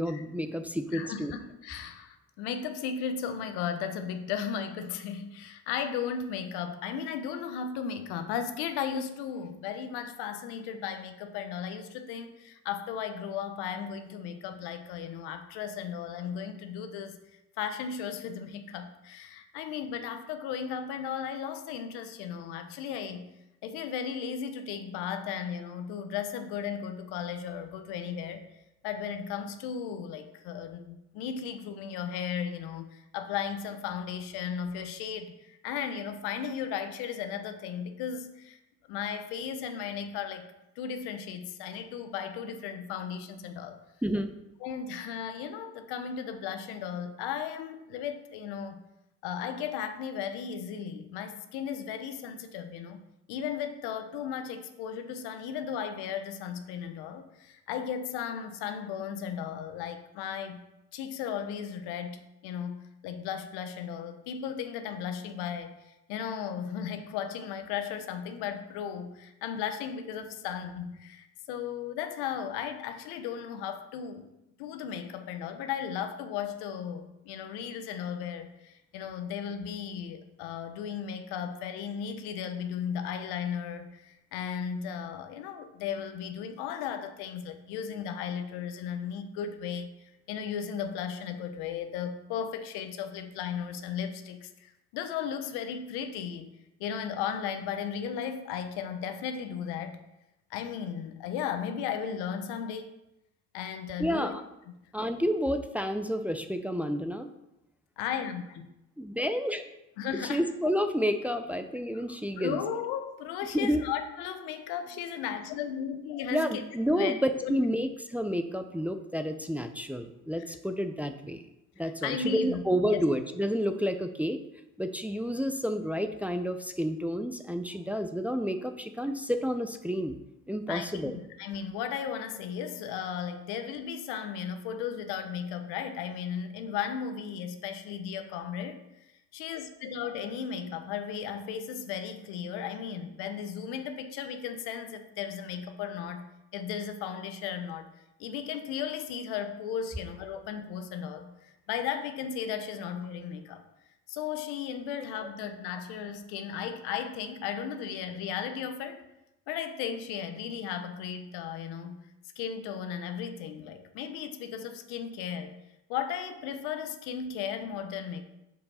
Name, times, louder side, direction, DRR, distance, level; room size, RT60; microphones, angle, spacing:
voice 1, 0.0-1.3 44.0-44.3 104.0-104.4 104.9-107.3 109.0-109.6 110.3-112.6 113.5-113.8 116.3-121.4 121.8-124.4 124.8-130.2 130.5-131.1 155.0-155.1, equal, 5° right, 7 dB, 0.7 m, -30 dB
voice 2, 0.9-17.2 17.6-23.3 23.6-28.4 28.8-38.6 38.9-40.5 40.8-43.8 44.6-48.8 49.2-53.0 53.3-60.6 60.9-74.3 74.6-89.9 90.3-100.0 100.5-102.9 103.5-104.4 104.7-104.8 108.0-108.4 110.0-110.4 111.9-112.1 112.4-116.6 117.0-117.1 117.4-117.5 120.4-120.5 122.0-122.6 122.9-123.0 130.7-130.9 131.1-138.8 139.3-146.3 146.5-147.9 148.2-151.3 151.7-153.6 154.1-159.0 159.5-162.1 162.4-165.6 165.9-168.2, left 8 dB, 80° left, 8 dB, 0.9 m, -35 dB
6.8 x 5.2 x 4.2 m, 0.88 s
hypercardioid pair, 60°, 39 cm